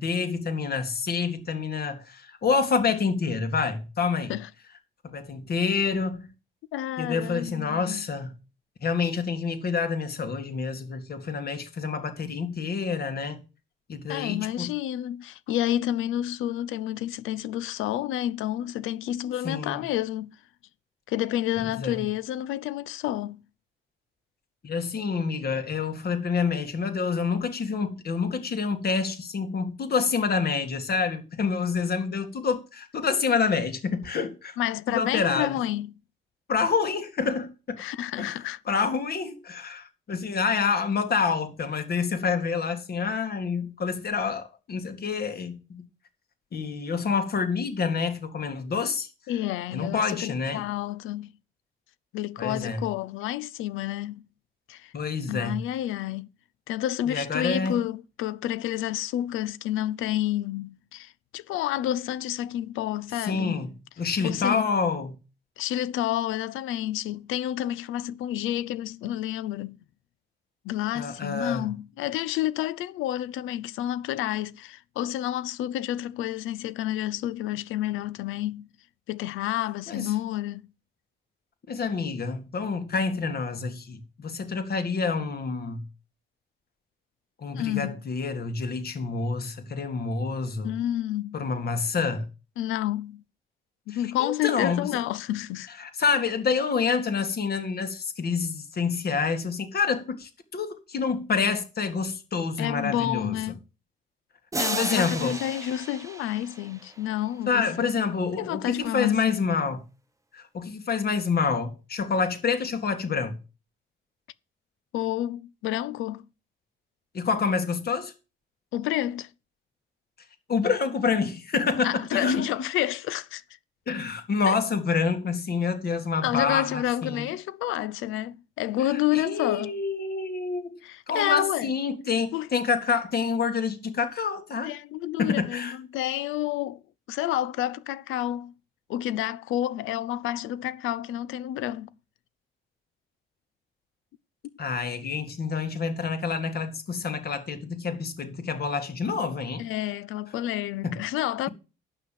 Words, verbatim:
D, vitamina C, vitamina... O alfabeto inteiro, vai, toma aí. Alfabeto inteiro. E daí eu falei assim, nossa, realmente eu tenho que me cuidar da minha saúde mesmo, porque eu fui na médica fazer uma bateria inteira, né? E É, daí, tipo, imagino. E aí também no sul não tem muita incidência do sol, né? Então você tem que suplementar sim, mesmo. Porque dependendo da pois é. natureza, não vai ter muito sol. E assim, amiga, eu falei pra minha médica, meu Deus, eu nunca tive um, eu nunca tirei um teste assim com tudo acima da média, sabe? Meus exames deu tudo, tudo acima da média, Mas pra tudo bem ou pra alterado. ruim? Pra ruim, pra ruim. Assim, ai, a nota alta, mas daí você vai ver lá assim, ai, colesterol, não sei o quê. E eu sou uma formiga, né? Fico comendo doce, E e é, não o açúcar pode, tá né? alto, Pois glicose é, como? Lá em cima, né? pois é. Ai, ai, ai. Tenta E agora substituir é. por, por, por aqueles açúcares que não tem. Tipo um adoçante, só que em pó, sabe? Sim, o Ou se. xilitol. Xilitol, exatamente. Tem um também que começa com G, que eu não, não lembro. ah, Glácia? ah, Não. É, tem o xilitol e tem um outro também, que são naturais. Ou se não, açúcar de outra coisa sem ser cana-de-açúcar, eu acho que é melhor também. Beterraba, mas, cenoura. mas, amiga, vamos cá entre nós aqui. Você trocaria um, um Hum, brigadeiro de leite moça cremoso hum, por uma maçã? não. Com Então, certeza não. sabe, daí eu entro assim, né, nessas crises existenciais, eu assim, cara, por que que tudo que não presta é gostoso e É bom, né? maravilhoso? É, Por uma troca dessa exemplo, é injusta demais, gente. Não, sabe, por você exemplo, não tem o, o que vontade de que comer faz maçã. mais mal? O que que faz mais mal? Chocolate preto ou chocolate branco? Ou branco, E qual que é o mais gostoso? ou preto. O branco pra mim. Ah, pra mim é o preto. Nossa, o branco, assim, meu Deus, uma Não, chocolate barra, branco nem é assim. chocolate, né? É gordura só. Ih, como É, ué. assim? Tem, tem, cacau, tem gordura de de cacau, tá? Tem a gordura, mas não tem o, sei lá, o próprio cacau. O que dá a cor é uma parte do cacau que não tem no branco. Ai, a gente, então a gente vai entrar naquela, naquela discussão, naquela treta do que é biscoito, do que é bolacha de novo, hein? É, aquela polêmica. Não, tá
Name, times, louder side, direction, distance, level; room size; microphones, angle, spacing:
voice 1, 0.0-4.3 5.0-6.3 7.0-8.3 8.8-13.4 13.9-14.7 19.4-19.9 21.6-22.0 24.6-34.6 34.9-35.6 36.5-37.8 38.2-45.8 46.5-49.1 49.7-50.6 52.4-52.8 54.9-55.6 57.1-57.8 63.2-63.7 64.0-65.2 71.0-71.7 79.9-80.1 81.7-85.8 87.4-90.8 91.3-92.3 94.2-94.9 95.8-103.4 104.7-105.4 107.5-109.8 110.3-113.3 117.1-118.1 120.5-122.5 123.9-127.3 129.1-130.8 131.1-134.8 135.2-135.8 144.6-149.7 150.8-151.0, left 5 dB, 50° left, 2.1 m, -27 dB
voice 2, 6.7-8.0 14.1-20.4 21.1-23.4 34.6-35.9 37.8-38.6 49.3-51.3 52.1-54.2 54.7-54.9 55.3-56.3 56.7-63.6 64.2-64.7 65.6-69.8 70.6-78.7 79.1-80.7 87.5-88.0 90.6-91.4 92.6-93.2 93.9-95.7 102.6-103.6 104.6-107.7 108.4-109.4 114.9-116.3 118.7-119.3 121.8-123.4 124.5-124.6 126.2-129.7 130.8-131.7 132.3-132.5 134.6-136.8 137.1-138.5 138.9-141.9 149.6-151.5, left 13 dB, 90° left, 0.6 m, -29 dB
sound 1, 104.5-107.2, right 2 dB, 15° right, 1.1 m, -33 dB
9.5 x 5.9 x 7.4 m
cardioid pair, 90°, 20 cm